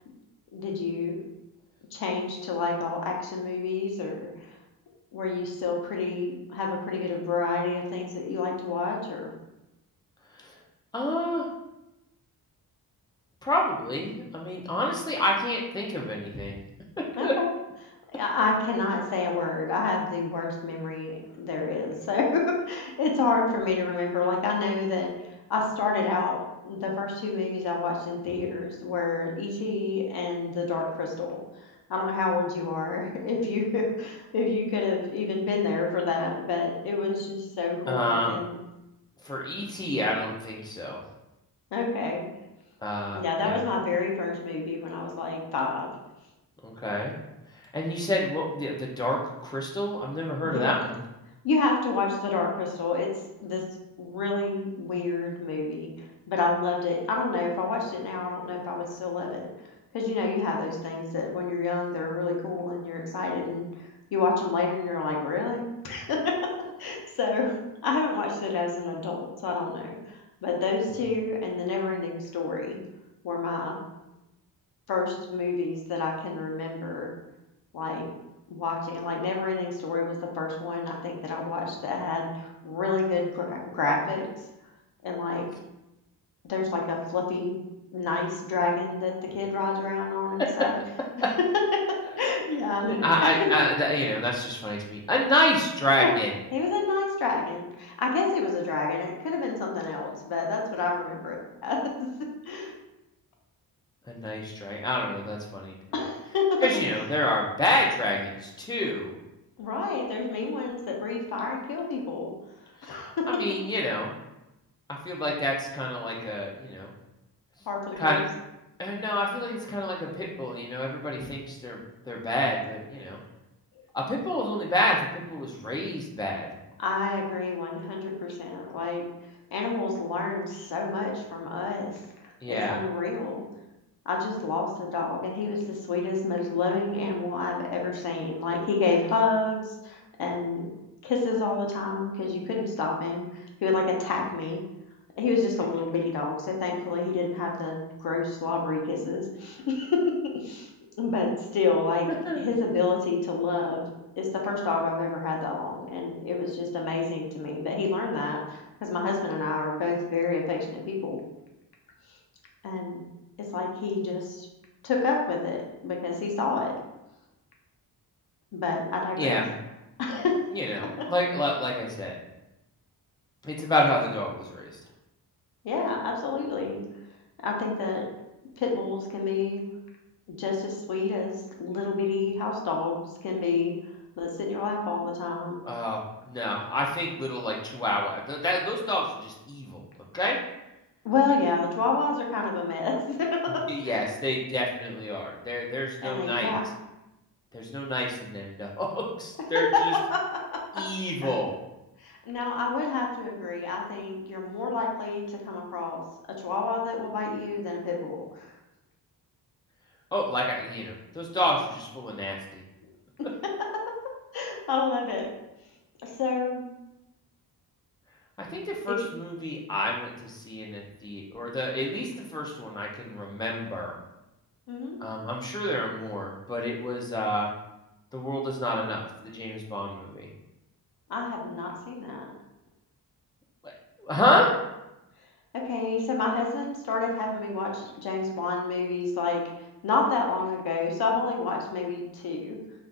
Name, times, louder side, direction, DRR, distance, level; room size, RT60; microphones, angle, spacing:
voice 1, 0.5-1.2 1.9-4.5 5.1-9.3 17.1-17.5 17.8-25.1 25.5-38.6 41.7-42.2 43.1-45.9 50.4-50.8 51.4-53.1 53.4-53.6 54.0-59.5 59.9-63.7 64.1-66.5 66.8-67.5 67.8-72.8 73.2-73.8 74.9-77.1 77.7-78.1 78.5-84.3 85.0-85.4 86.4-87.5 87.9-90.7 91.7-93.5 96.0-96.1 96.5-101.4 101.6-101.8 102.5-102.7 105.9-106.7 109.6-112.3 112.8-113.3 117.7-118.2 126.8-129.0 129.5-133.4 134.1-140.7 141.0-144.6 145.2-150.7 151.0-152.1 152.4-153.9 154.2-161.2 162.6-163.0 163.5-164.5 164.8-166.7 168.5-169.4 170.0-170.4 170.8-171.1 175.6-176.8 177.4-178.1 178.6-179.6 180.4-183.7 184.2-185.6 191.0-194.1 196.0-196.6 199.7-199.8 200.1-200.9 201.2-201.3 202.0-206.0 206.4-208.5 213.4-213.5 213.9-214.0 214.3-215.3 216.0-216.7 218.9-219.0 224.7-225.0 231.1-232.2 235.5-242.6, left 4 dB, 75° left, 0 dB, 0.7 m, -29 dB
voice 2, 10.9-11.5 13.4-16.6 17.2-17.3 37.9-38.4 39.2-41.0 42.8-43.6 46.6-47.1 47.7-51.0 92.8-96.3 104.1-105.8 106.6-109.1 112.8-113.0 113.3-114.1 115.0-116.9 118.0-118.2 118.8-123.2 123.9-126.5 132.4-132.7 152.2-152.4 169.2-169.5 170.6-172.1 173.4-174.8 185.6-189.8 190.1-190.4 193.7-196.5 197.5-199.9 200.7-201.5 210.1-212.6 218.4-224.0 225.0-227.5 228.1-230.3 233.6-233.7 234.0-234.5, left 1 dB, 10° left, -1 dB, 0.3 m, -28 dB
2.5 x 2.3 x 3.5 m, 0.91 s
wide cardioid pair, 175°, 38 cm